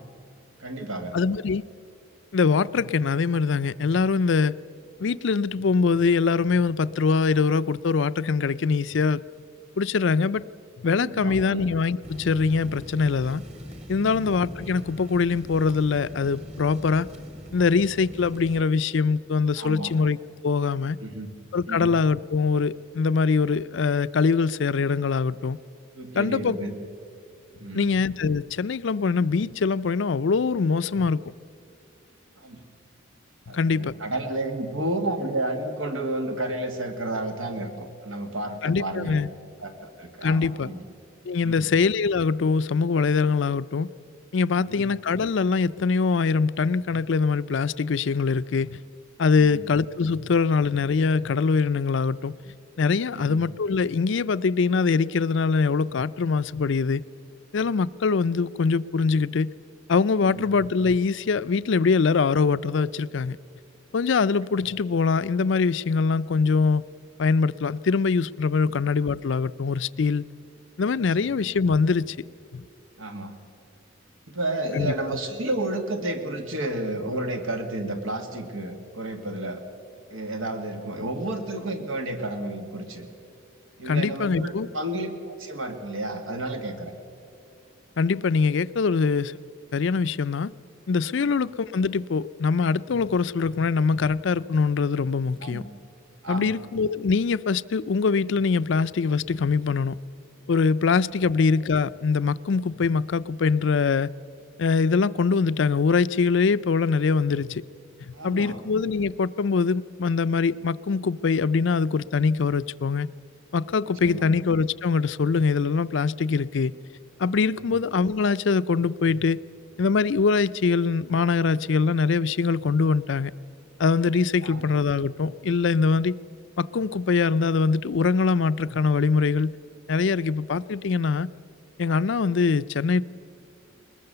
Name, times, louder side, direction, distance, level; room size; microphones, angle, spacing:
voice 1, 0.6-1.2 11.0-11.6 14.0-14.3 19.6-19.9 21.0-21.3 21.7-22.0 26.0-26.8 27.6-27.9 32.4-32.6 33.5-39.2 39.6-39.7 40.0-40.8 41.4-41.7 44.7-44.8 49.4-49.6 53.1-53.4 60.2-60.5 73.0-73.3 74.3-79.6 80.1-83.1 83.8-86.9 91.1-91.3 95.4-95.7 96.2-96.5 101.2-101.3 108.1-108.6 114.0-114.3 117.5-117.7 124.4-124.6, right 1 dB, 85° right, 2.2 m, -31 dB
voice 2, 1.1-1.6 2.3-4.5 5.0-9.2 9.8-10.4 10.8-13.4 13.9-17.1 17.5-20.2 20.4-21.0 21.5-25.6 26.2-26.6 27.7-31.2 33.5-33.9 38.6-39.3 40.2-40.7 41.3-43.9 44.3-48.7 49.2-52.4 52.8-57.0 57.5-59.5 59.9-63.4 63.9-66.8 67.2-70.2 70.8-72.3 72.5-72.6 74.7-74.9 83.9-84.7 88.0-89.3 89.7-90.5 90.9-95.6 96.3-100.0 100.5-104.1 104.6-107.6 108.0-113.1 113.5-116.7 117.2-119.4 119.8-123.3 123.8-126.2 126.6-129.5 129.9-131.3 131.8-133.0, left 5 dB, 65° left, 0.4 m, -23 dB
sound 1, 12.0-18.6, left 1 dB, 35° right, 2.1 m, -41 dB
21.5 x 20.5 x 6.8 m
head